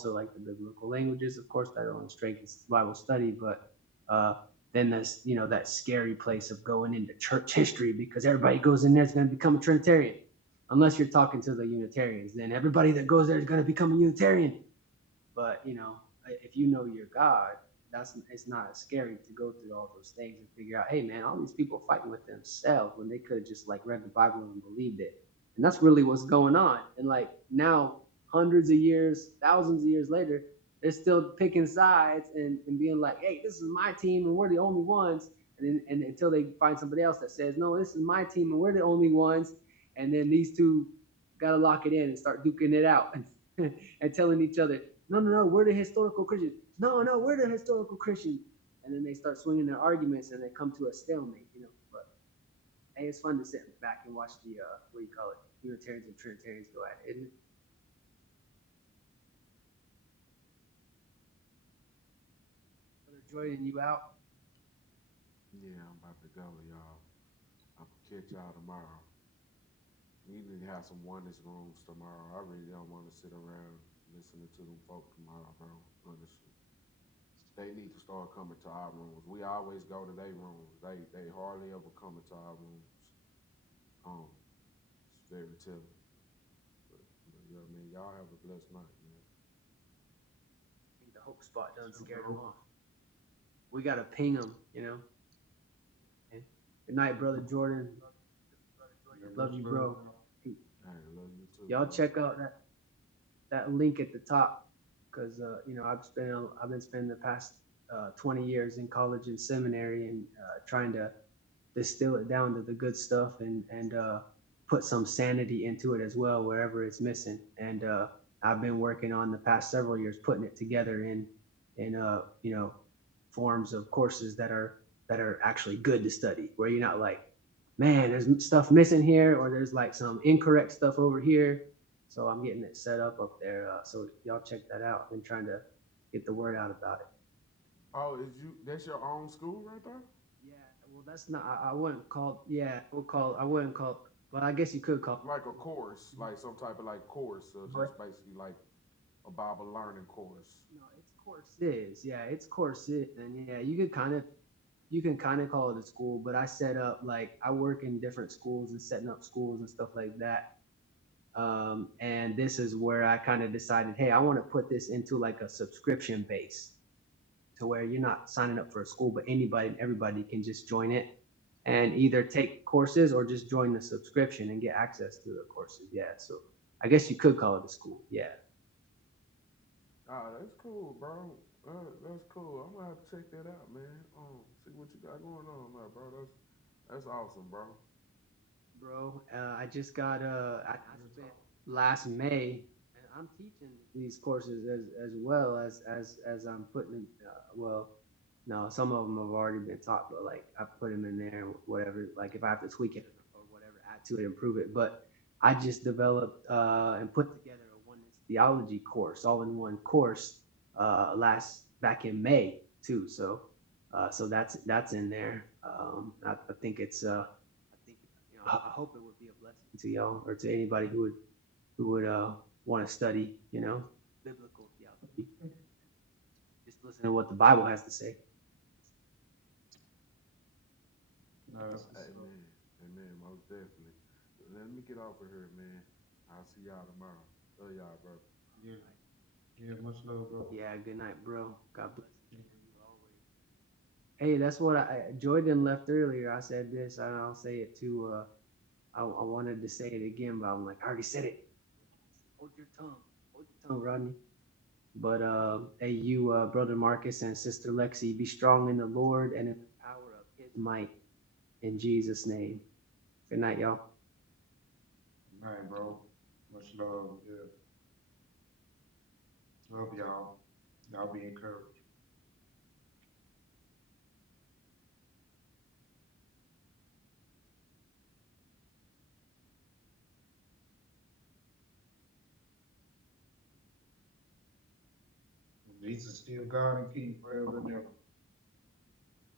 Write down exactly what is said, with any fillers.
also like the biblical languages. Of course, that only strengthens Bible study, but uh, then there's, you know, that scary place of going into church history, because everybody goes in there is going to become a Trinitarian. Unless you're talking to the Unitarians, then everybody that goes there is going to become a Unitarian. But, you know, if you know your God, that's it's not as scary to go through all those things and figure out, hey, man, all these people are fighting with themselves when they could have just, like, read the Bible and believed it. And that's really what's going on. And, like, now, hundreds of years, thousands of years later, they're still picking sides and, and being like, hey, this is my team and we're the only ones. And, then, and until they find somebody else that says, no, this is my team and we're the only ones. And then these two got to lock it in and start duking it out and, and telling each other, no, no, no, we're the historical Christians. No, no, we're the historical Christians. And then they start swinging their arguments and they come to a stalemate, you know. But hey, it's fun to sit back and watch the, uh, what do you call it, Unitarians and Trinitarians go at it, isn't it? Brother Jordan, you out? Yeah, I'm about to go, y'all. I'll catch y'all tomorrow. We need to have some oneness rooms tomorrow. I really don't want to sit around listening to them folk tomorrow, bro. Honestly, they need to start coming to our rooms. We always go to their rooms. They they hardly ever come to our rooms. Um, it's very telling. But, but yeah, man, y'all have a blessed night, man. I think the Hope Spot doesn't scare them off. We gotta ping them, you know. Okay. Good night, Brother Jordan. Love you, bro. Y'all check out that that link at the top, because uh, you know I've spent I've been spending the past uh, twenty years in college and seminary and uh, trying to distill it down to the good stuff and and uh, put some sanity into it as well wherever it's missing. And uh, I've been working on the past several years putting it together in in uh, you know forms of courses that are that are actually good to study, where you're not like, man, there's stuff missing here, or there's like some incorrect stuff over here. So I'm getting it set up up there. Uh, so y'all check that out. I've been trying to get the word out about it. Oh, is you? That's your own school right there? Yeah. Well, that's not. I, I wouldn't call. Yeah, we'll call. I wouldn't call. But I guess you could call like a course, like some type of like course, so it's just basically like a Bible learning course. No, it's courses. Yeah, it's courses, and yeah, you could kind of. You can kind of call it a school, but I set up, like, I work in different schools and setting up schools and stuff like that. Um, and this is where I kind of decided, hey, I want to put this into like a subscription base to where you're not signing up for a school, but anybody and everybody can just join it and either take courses or just join the subscription and get access to the courses. Yeah. So I guess you could call it a school. Yeah. Oh, that's cool, bro. Uh, that's cool. I'm gonna have to check that out, man. Um, see what you got going on there, bro. That's that's awesome, bro. Bro, uh, I just got uh, I, I spent last May, and I'm teaching these courses as as well as as as I'm putting them. Uh, well, no, some of them have already been taught, but like I put them in there, whatever. Like if I have to tweak it or whatever, add to it, improve it. But I just developed uh, and put together a oneness theology course, all in one course. Uh, last back in May too, so uh, so that's that's in there. Um, I, I think it's uh, I think you know I hope it would be a blessing to y'all or to anybody who would who would uh, want to study, you know, biblical theology. Just listen to what the Bible has to say. Uh, amen, amen, most definitely. Let me get off of here, man. I'll see y'all tomorrow. Love y'all, bro. Yeah. Yeah, much love, bro. Yeah, good night, bro. God bless you always. Hey, that's what I, Jordan left earlier. I said this, and I'll say it too. Uh, I, I wanted to say it again, but I'm like, I already said it. Hold your tongue. Hold your tongue, Rodney. But, uh, hey, you, uh, Brother Marcus and Sister Lexi, be strong in the Lord and in the power of his might. In Jesus' name. Good night, y'all. Good night, bro. Much love. Yeah. Love y'all. Y'all be encouraged. Jesus is still God and King forever and ever.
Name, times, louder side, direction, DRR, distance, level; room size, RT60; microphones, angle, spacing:
voice 1, 0.0-3.6 4.1-4.4 4.7-10.1 10.7-14.5 15.4-16.0 16.2-17.5 17.9-19.9 20.2-25.1 25.6-27.9 28.3-30.4 30.8-35.3 35.6-39.5 40.0-40.9 41.4-43.2 43.6-44.8 45.1-46.5 46.8-48.4 48.8-51.7 51.9-52.0 53.0-55.4 55.6-57.3 63.3-64.0 91.2-92.5 93.7-95.0 96.3-96.4 96.9-98.0 99.4-99.9 100.5-100.6 101.7-102.5 103.5-104.5 105.1-107.5 107.9-111.1 111.8-114.2 114.7-118.1 118.4-121.3 121.8-122.7 123.3-124.7 125.1-127.2 127.8-131.6 132.2-135.6 136.1-137.0 140.5-140.7 140.9-144.0 144.3-145.2 147.7-147.9 151.3-154.2 154.9-160.4 161.3-166.7 167.6-171.0 171.7-175.7 175.9-176.4 176.8-178.4 188.8-191.3 191.7-192.6 193.1-197.8 198.5-203.0 203.3-204.9 205.4-207.6 207.9-208.0 208.3-210.3 210.8-212.5 212.8-213.4 213.9-216.4 216.6-217.3 218.4-219.5 219.8-221.1 221.8-222.4 222.7-223.8 224.2-224.5 224.8-224.9 226.8-228.1 240.5-241.9 242.8-242.9 244.2-248.2 248.9-251.3 252.4-252.5 252.8-253.0 253.3-254.1 255.0-259.5 259.8-260.9 261.6-262.6 263.3-263.8, right 4 dB, 50° right, 9 dB, 0.6 m, -30 dB
voice 2, 65.5-67.0 67.8-69.0 70.3-76.4 77.6-82.9 84.0-84.4 85.3-85.9 87.3-89.2 100.8-102.0 137.9-140.1 145.2-148.6 149.2-150.6 180.1-186.3 186.9-187.8 231.9-232.5 232.8-233.9 234.4-235.8 236.3-237.2 237.6-238.2, left 1 dB, 15° left, 7 dB, 1.2 m, -47 dB
voice 3, 91.9-92.4 99.1-100.1 190.9-191.3 225.4-225.5 231.5-232.3 238.6-238.9 239.6-240.5 242.3-242.6 265.3-266.0 266.5-267.5 269.7-270.3 270.9-271.6 285.7-287.9, right 1 dB, 75° right, 2 dB, 2.7 m, -40 dB
21.0 x 13.0 x 2.6 m, 0.35 s
head